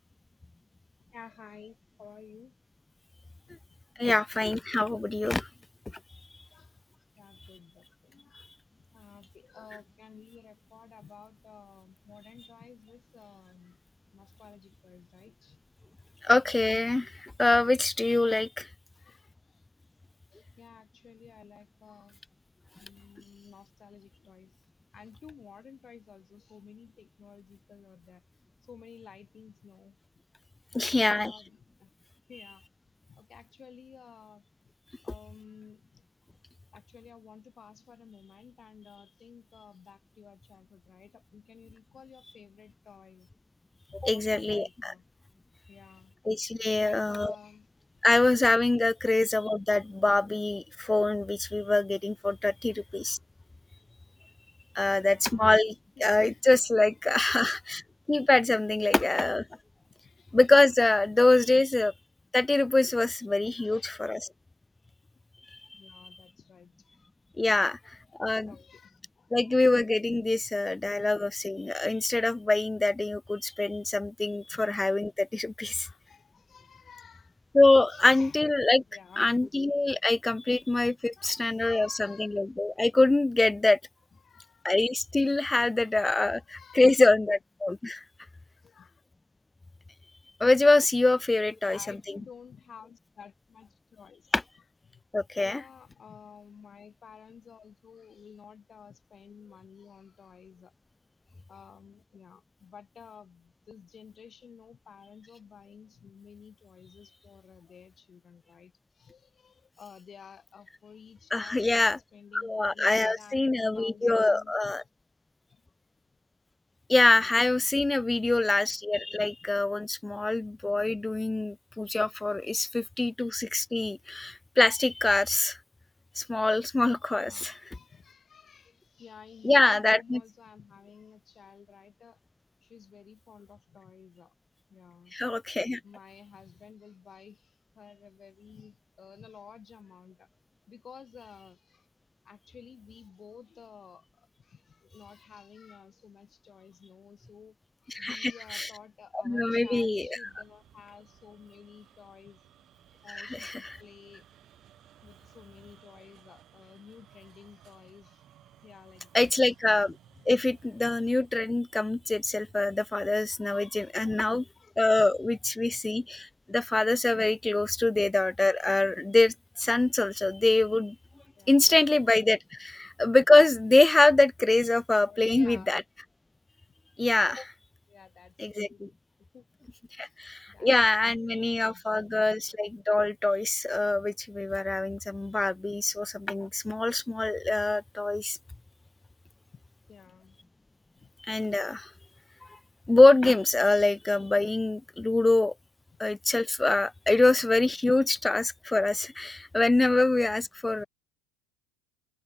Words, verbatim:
Yeah, hi. How are you? Yeah, fine. How about you? Yeah, good. That's good. Uh, we- uh, can we record about uh, modern toys with um, nostalgic toys, right? Okay. Uh, which do you like? Yeah, actually, I like uh, mm, nostalgic toys and two modern toys also. So many technological or there, so many lightings. No, Yeah. uh, yeah. Okay, actually, uh, um, Actually, I want to pass for a moment and uh, think uh, back to your childhood, right? Can you recall your favorite toy? What you Exactly. like? Uh, yeah, Actually, like uh, um, I was having a craze about that Barbie phone which we were getting for thirty rupees. Uh, that yeah, small, uh, it was like keypad, something like uh, because uh, those days uh, thirty rupees was very huge for us. yeah, that's right. Yeah. Uh, Okay, like we were getting this uh, dialogue of saying, uh, instead of buying that, you could spend something for having thirty rupees. So until like yeah, until I complete my fifth standard or something like that, I couldn't get that. I still have that uh, craze on that phone. Which was your favorite toy? I too Something. don't have that much choice. Okay. Yeah, uh, my parents also will not uh, spend money on toys. Um, yeah, but uh, this generation, no parents are buying so many toys for uh, their children, right? Uh, they are uh, for each Uh, toy they are yeah. spending Uh, I more have than seen a video. two thousand. Uh, yeah, I have seen a video last year, like uh, one small boy doing puja for his fifty to sixty plastic cars, small small Yeah, cars. yeah. In my Yeah, that home makes also, I'm having a child, right? Uh, she's very fond of toys. Uh, yeah, okay. my husband will buy her a very uh, in a large amount because uh, actually we both uh, not having uh, so much choice, no, so we uh, thought uh, our No, child maybe should uh, have so many toys. Uh, she should play with so many toys, uh, uh, new trending toys, yeah, like that. it's like uh, if it the new trend comes itself, uh, the fathers now gen- uh, now uh, which we see, the fathers are very close to their daughter or their sons also. They would Yeah, instantly buy that because they have that craze of uh, playing with yeah, that. Yeah, yeah, that's true. exactly. That's Yeah, and true. many of our girls like doll toys, uh, which we were having some Barbies or something small, small uh, toys, Yeah, and uh, board games, uh, like uh, buying Ludo uh, itself. Uh, it was very huge task for us. Whenever we ask for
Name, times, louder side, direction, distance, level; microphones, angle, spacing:
voice 1, 1.1-2.5 3.4-4.1 6.5-6.8 7.2-8.5 8.9-13.8 14.1-15.6 19.0-19.7 20.3-22.2 22.8-24.5 24.9-28.2 28.7-30.0 30.7-31.9 32.3-32.6 33.1-34.4 35.0-36.0 36.7-43.3 43.9-45.0 45.7-46.2 46.8-47.7 47.9-48.0 49.0-49.2 52.6-53.5 54.9-55.5 56.0-56.4 57.3-57.8 60.0-60.4 63.2-63.3 63.6-64.3 65.7-67.1 67.8-69.7 70.4-70.5 71.0-71.1 74.5-74.7 75.6-77.4 77.9-78.5 78.9-79.5 79.9-80.0 81.0-82.4 84.1-84.7 85.8-85.9 86.2-87.4 88.6-89.0 91.5-94.3 94.5-95.0 95.4-100.7 101.3-113.5 113.7-114.7 115.5-115.6 117.1-117.7 120.7-120.8 122.2-122.3 122.6-122.7 127.2-132.2 132.6-134.3 134.7-135.1 135.8-140.3 140.7-141.9 142.2-152.4 153.0-154.2 155.0-158.2 158.6-159.5 160.1-160.3 163.3-165.1 167.3-167.4 171.3-171.9 175.0-175.7 177.9-178.9 179.3-179.5 180.0-180.7 181.0-182.2 189.5-189.6 189.9-190.4 191.0-191.1 200.7-200.9, left 7 dB, 35° left, 6.8 m, -53 dB
voice 2, 4.0-5.5 16.2-18.7 30.7-31.3 44.0-44.9 46.3-47.3 48.0-53.2 54.7-55.7 56.0-57.8 58.1-59.4 60.3-61.9 62.3-64.2 67.4-67.8 68.2-68.5 69.3-75.9 77.5-78.8 79.2-83.8 84.6-88.0 90.4-91.8 94.3-94.4 95.1-95.6 111.3-112.0 112.3-114.8 116.9-125.6 126.2-127.5 129.4-130.2 135.1-135.8 147.9-148.7 149.3-150.2 153.1-153.6 159.1-160.0 160.3-164.4 164.8-171.0 171.5-172.4 173.0-175.8 177.0-177.5 178.4-178.9 180.0-188.4 191.2-191.9 192.9-195.5 196.0-200.8, left 2 dB, 10° left, 0.4 m, -24 dB
tram passing by, 150.2-164.1, right 12 dB, 50° right, 3.7 m, -60 dB
hypercardioid pair, 85°, 0 cm